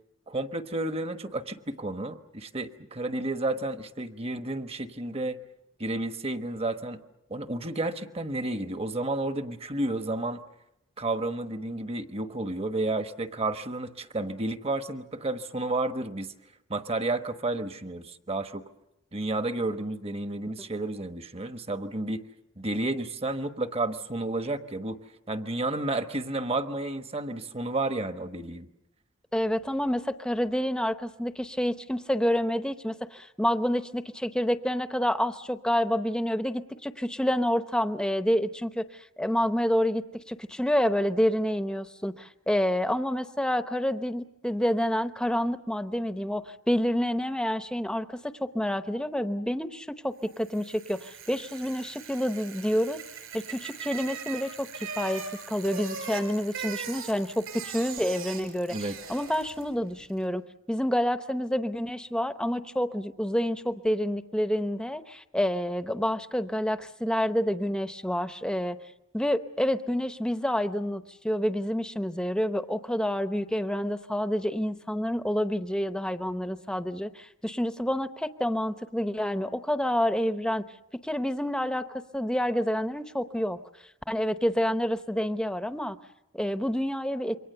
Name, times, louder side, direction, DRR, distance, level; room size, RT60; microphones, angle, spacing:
voice 1, 0.3-5.4 5.8-7.0 7.3-10.4 11.0-16.3 16.7-18.6 19.1-22.3 22.6-25.0 25.3-28.7 58.7-59.0, right 2 dB, 30° right, 9 dB, 1.2 m, -31 dB
voice 2, 29.3-53.0 53.3-60.4 60.7-68.8 69.1-80.7 81.0-83.6 84.1-86.0 86.3-87.4, equal, 5° left, 10 dB, 0.8 m, -28 dB
Bicycle, 50.3-59.8, right 6 dB, 80° right, 5.2 m, -40 dB
27.5 x 24.0 x 6.8 m, 0.86 s
head